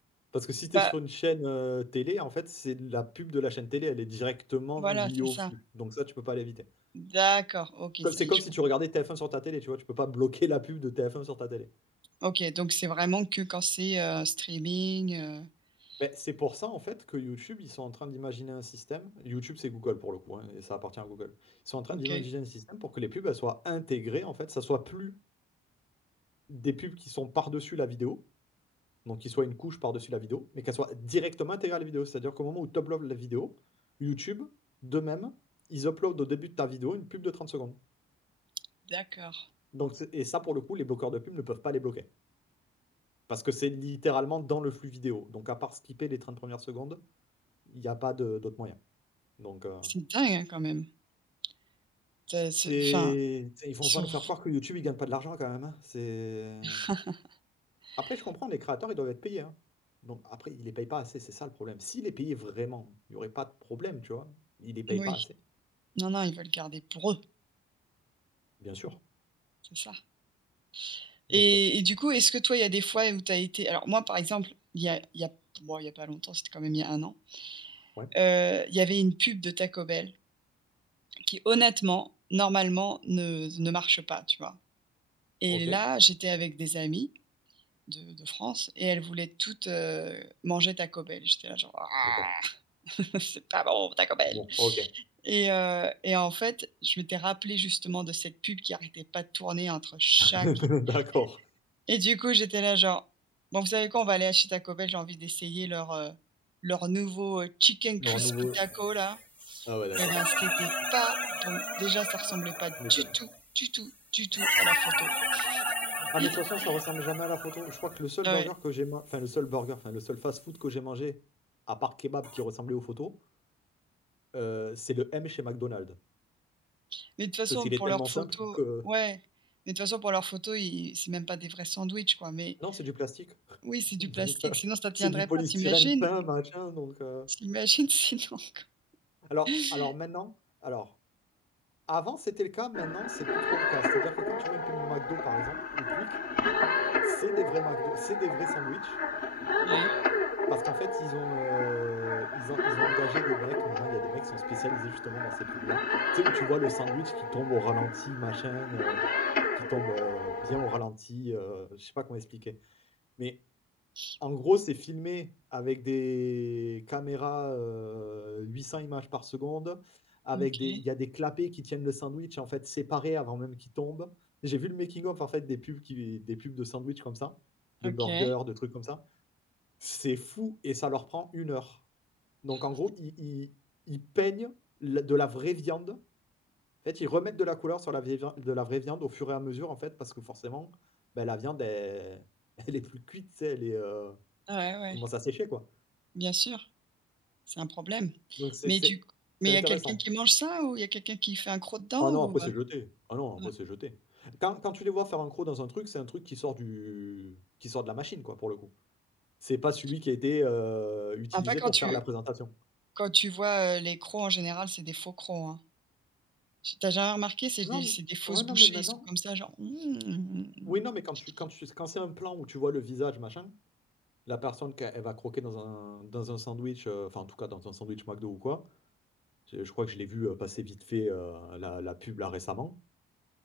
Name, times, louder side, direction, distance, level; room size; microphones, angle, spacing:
voice 1, 0.3-6.6 8.0-11.7 16.0-21.3 21.7-25.1 26.5-28.2 29.1-33.5 34.0-34.5 34.8-35.3 35.7-37.8 39.7-42.0 43.3-47.0 47.7-48.7 49.4-49.9 52.7-56.8 58.0-59.5 60.0-65.2 68.6-69.0 71.4-71.6 78.0-78.1 85.5-85.8 94.3-94.8 100.2-101.4 108.0-108.6 109.7-110.2 112.8-112.9 116.1-121.1 121.7-123.1 124.3-125.9 127.5-128.3 128.6-128.8 132.6-133.6 134.0-134.6 135.0-137.3 139.3-140.3 140.6-140.9 141.9-146.1 147.1-149.0 150.5-155.8 156.1-159.0 159.7-162.4 163.2-163.3 164.2-169.8 170.2-174.1 174.4-177.3 177.8-179.0 179.8-181.8 182.4-183.5 183.9-184.5 184.8-186.0 186.8-190.1 190.4-190.7 191.1-192.2 192.6-194.2 194.9-195.6 198.4-198.7 199.5-199.9 202.0-208.6 209.4-212.5 217.6-217.9 218.3-219.0 220.6-223.5 224.3-228.6 229.5-232.7, left 3 dB, 30° left, 1.1 m, -34 dB
voice 2, 4.8-5.5 6.9-8.4 12.2-15.5 15.9-16.0 21.9-22.2 38.9-39.5 49.8-50.9 51.4-51.5 52.3-53.1 53.8-54.3 56.6-57.2 57.8-58.1 64.9-65.2 66.0-67.2 69.7-70.0 70.7-75.3 75.5-80.1 81.1-84.6 85.4-87.1 87.9-92.6 92.9-100.5 101.9-103.0 103.5-106.2 106.6-109.2 109.5-109.7 110.0-111.2 111.4-113.3 113.6-115.7 116.2-116.8 118.2-118.5 126.9-128.6 128.8-129.2 129.7-132.5 133.6-136.1 137.3-138.6 139.5-139.9 149.6-150.0 164.0-164.2 170.3-170.8 177.8-178.3 182.5-182.7 194.5-195.0 196.1-196.7 197.6-199.0 199.4-202.5 203.4-203.5 211.3-212.0 213.0-215.6 216.6-220.8, right 5 dB, 25° right, 0.6 m, -30 dB
vampire male, 108.1-109.6 109.9-113.3 114.3-118.0 119.1-119.2 122.2-122.4, left 1 dB, 10° left, 1.0 m, -32 dB
sound 1, 142.7-160.8, left 5 dB, 50° left, 1.2 m, -31 dB
7.3 x 5.6 x 6.3 m
cardioid pair, 90°, 20 cm